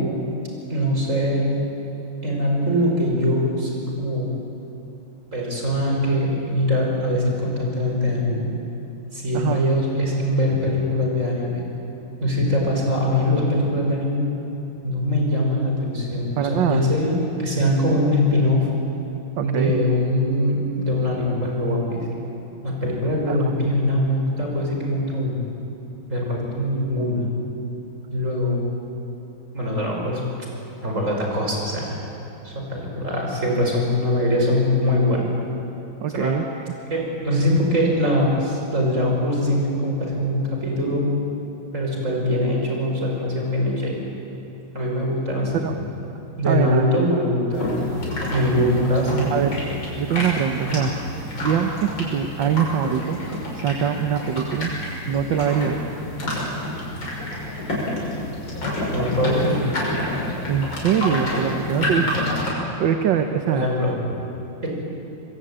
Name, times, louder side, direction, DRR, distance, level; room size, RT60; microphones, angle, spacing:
voice 1, 0.7-1.5 2.2-4.3 5.3-8.4 9.1-11.6 12.2-14.2 14.8-18.7 19.4-22.1 22.6-25.4 26.1-27.3 28.1-28.6 29.5-30.2 30.8-32.0 32.4-35.3 36.1-36.4 36.9-41.1 41.7-44.0 44.7-45.5 46.4-47.8 48.3-49.3 50.6-50.9 58.9-59.6 61.5-61.6 63.5-63.9 64.6-64.7, left 1 dB, 35° right, -1 dB, 5.8 m, -22 dB
voice 2, 16.4-16.8 19.4-19.7 23.3-23.4 36.0-36.6 45.5-45.7 46.4-46.9 49.3-49.5 50.0-50.9 51.4-53.2 53.5-54.7 55.1-55.8 60.5-62.2 62.4-63.7, right 9 dB, 65° right, 6 dB, 1.6 m, -23 dB
sound 1, 47.5-62.5, left 1 dB, 65° left, 6.8 m, -28 dB
25.5 x 21.5 x 8.8 m, 2.9 s
omnidirectional pair, 2.4 m